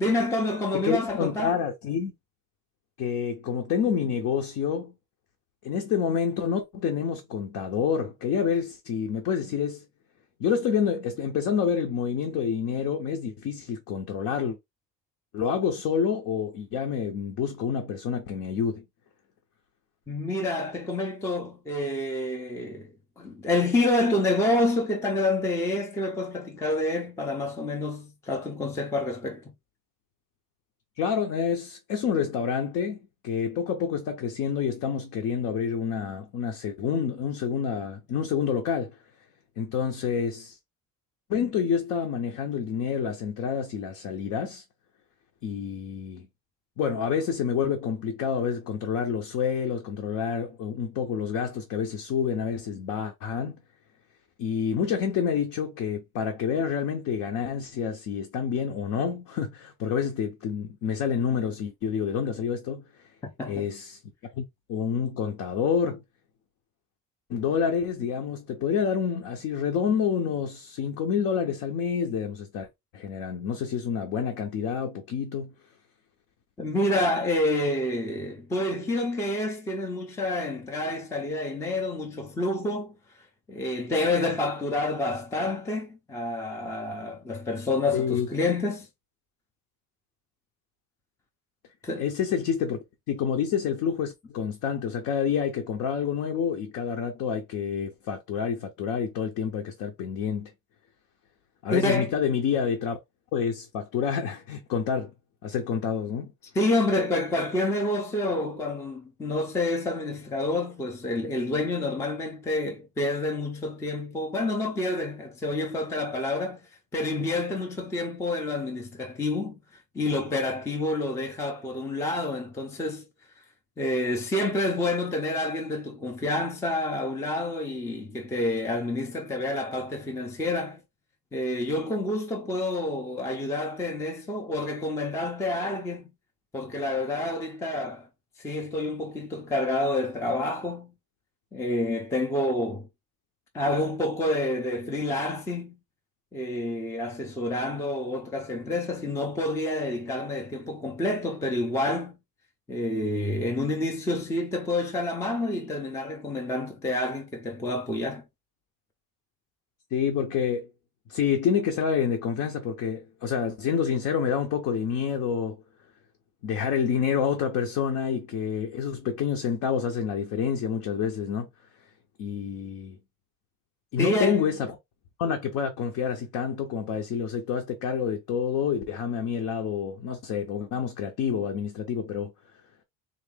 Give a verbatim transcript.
Dime, Antonio, como me ibas a contar. Así que como tengo mi negocio, en este momento no tenemos contador. Quería ver si me puedes decir es, yo lo estoy viendo, empezando a ver el movimiento de dinero, me es difícil controlarlo. ¿Lo hago solo o ya me busco una persona que me ayude? Mira, te comento, eh, el giro de tu negocio, qué tan grande es, qué me puedes platicar de él para más o menos darte un consejo al respecto. Claro, es, es un restaurante que poco a poco está creciendo y estamos queriendo abrir una, una segunda, un segunda, en un segundo local. Entonces, en momento yo estaba manejando el dinero, las entradas y las salidas y bueno, a veces se me vuelve complicado, a veces controlar los suelos, controlar un poco los gastos que a veces suben, a veces bajan. Y mucha gente me ha dicho que para que veas realmente ganancias, si están bien o no, porque a veces te- te- me salen números y yo digo, ¿de dónde salió esto? Es un contador. En dólares, digamos, te podría dar un así redondo unos cinco mil dólares al mes, debemos estar generando. No sé si es una buena cantidad o poquito. Mira, eh, por el giro que es, tienes mucha entrada y salida de dinero, mucho flujo, eh, debes de facturar bastante a las personas, a tus Sí, clientes. Te- ese es el chiste, porque y como dices, el flujo es constante, o sea, cada día hay que comprar algo nuevo y cada rato hay que facturar y facturar y todo el tiempo hay que estar pendiente. A veces Mira, mitad de mi día de trabajo es facturar, contar, hacer contados, ¿no? sí, hombre, cual- cualquier negocio, cuando no se es administrador, pues el, el dueño normalmente pierde mucho tiempo, bueno, no pierde, se oye fuerte la palabra, pero invierte mucho tiempo en lo administrativo y lo operativo lo deja por un lado. Entonces, eh, siempre es bueno tener a alguien de tu confianza a un lado y que te administre, te vea la parte financiera. Eh, yo con gusto puedo ayudarte en eso o recomendarte a alguien, porque la verdad ahorita sí estoy un poquito cargado de trabajo. Eh, tengo, hago un poco de, de freelancing, eh, asesorando otras empresas y no podría dedicarme de tiempo completo, pero igual eh, en un inicio sí te puedo echar la mano y terminar recomendándote a alguien que te pueda apoyar. Sí, porque sí, tiene que ser alguien de confianza porque, o sea, siendo sincero, me da un poco de miedo dejar el dinero a otra persona y que esos pequeños centavos hacen la diferencia muchas veces, ¿no? Y, y Sí, no tengo eh, esa persona que pueda confiar así tanto como para decirle, o sea, tú hazte cargo de todo y déjame a mí el lado, no sé, pongamos creativo o administrativo, pero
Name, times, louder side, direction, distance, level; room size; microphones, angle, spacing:
voice 1, 0.0-1.6 20.1-29.4 63.2-63.7 76.6-83.0 83.5-88.9 91.8-92.1 101.7-102.1 106.5-116.6 116.9-123.1 123.8-130.8 131.3-136.0 136.5-138.1 138.4-140.9 141.5-142.9 143.5-145.8 146.3-152.2 152.7-158.2 174.0-174.4, left 2 dB, 10° left, 0.4 m, -28 dB
voice 2, 0.8-2.1 3.0-4.9 5.6-9.8 10.4-14.6 15.3-18.8 31.0-33.0 33.2-39.0 39.6-40.6 41.3-44.6 45.4-46.3 46.8-53.6 54.4-62.8 63.5-64.0 64.3-64.4 64.7-66.0 67.3-72.7 72.9-75.5 87.9-88.3 92.0-92.8 93.1-100.5 101.6-103.0 103.3-105.1 105.4-106.3 159.9-160.7 161.1-165.6 166.4-171.5 172.2-173.0 173.9-174.7 175.2-182.3, left 7 dB, 60° left, 0.8 m, -28 dB
3.9 x 2.7 x 3.5 m
cardioid pair, 180°, 36 cm